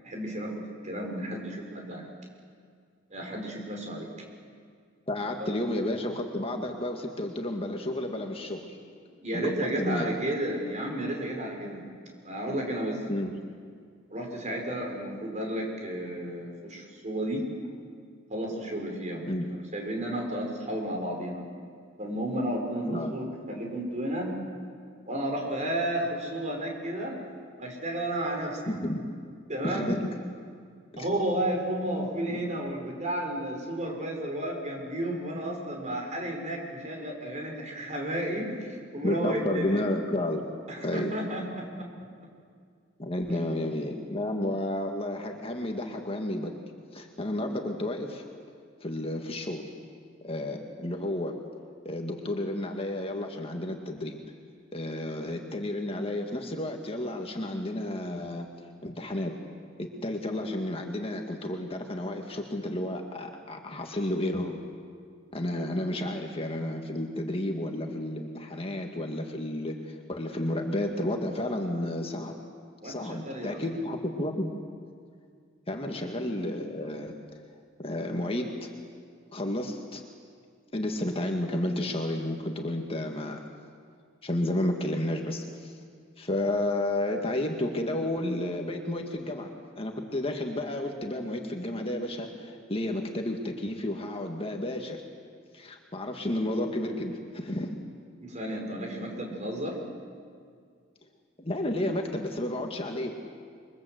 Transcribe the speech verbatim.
ما تحبش يربط الكلام ان حد يشوف حد عليك، يعني حد يشوف نفسه عليك. فقعدت اليوم يا باشا وخدت بعضك بقى وسبت قلت لهم بلا شغل بلا مش شغل. يا ريتها جت على كده يا عم، يا ريتها جت على كده. هقول لك انا بس رحت ساعتها المفروض قال لك في الصوبه دي خلص الشغل فيها سايبين انا وثلاثه اصحابي مع بعضينا. فالمهم انا قلت لهم بصوا خليكم انتوا هنا وانا هروح في اخر صوبه هناك كده واشتغل انا مع نفسي. تمام. هو واقف، هم واقفين هنا والبتاع السوبرفايزر واقف جنبيهم وانا اصلا مع حالي هناك مشغل اغاني حماقي ومروق الدنيا. جميل جميل. نعم والله هم يضحك وهم يبكي. انا النهارده كنت واقف في في الشغل آه اللي هو الدكتور يرن عليا يلا عشان عندنا التدريب، آه التاني يرن عليا في نفس الوقت يلا علشان عندنا امتحانات، التالت يلا عشان عندنا كنترول. انت عارف انا واقف، شفت انت اللي هو حاصل له ايرور. انا انا مش عارف يعني انا في التدريب ولا في الامتحانات ولا في ولا في المراقبات. الوضع فعلا صعب صعب. انت اكيد حطيت وقت يا عم. انا شغال معيد، خلصت لسه متعين ما كملتش الشهرين. ممكن تكون انت ما عشان من زمان ما اتكلمناش، بس فاتعينت وكده وبقيت معيد في الجامعه. انا كنت داخل بقى قلت بقى معيد في الجامعه ده يا باشا ليا مكتبي وتكييفي وهقعد بقى باشا. ما اعرفش ان الموضوع كبير كده. ثانيه، انت مالكش مكتب تهزر؟ لا انا ليا مكتب بس ما بقعدش عليه.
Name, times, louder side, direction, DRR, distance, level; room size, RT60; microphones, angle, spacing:
voice 1, 0.0-0.5 0.8-2.1 3.1-4.1 5.4-5.5 9.2-11.8 12.2-13.0 14.1-17.4 18.3-19.3 19.7-21.4 22.0-24.4 25.1-27.2 27.6-28.8 29.5-29.9 31.0-39.9 40.7-42.1 72.8-73.6 75.8-75.9 98.2-99.8, right 1 dB, 35° right, 1 dB, 5.6 m, -32 dB
voice 2, 5.1-8.6 9.3-10.1 13.1-13.3 19.3-19.5 22.9-23.2 28.7-29.0 29.6-30.1 30.9-31.1 32.3-32.4 39.0-40.4 40.8-41.1 43.0-46.5 46.9-48.2 48.8-49.6 50.2-51.4 51.8-54.1 54.7-58.5 58.8-59.3 59.8-64.6 65.3-72.3 72.8-74.5 75.7-77.1 77.8-78.5 79.3-80.0 80.7-83.4 84.2-85.7 86.2-89.5 89.8-95.0 95.5-97.8 101.4-103.1, left 1 dB, 30° left, 3 dB, 1.9 m, -31 dB
27.5 x 23.5 x 8.0 m, 2.1 s
head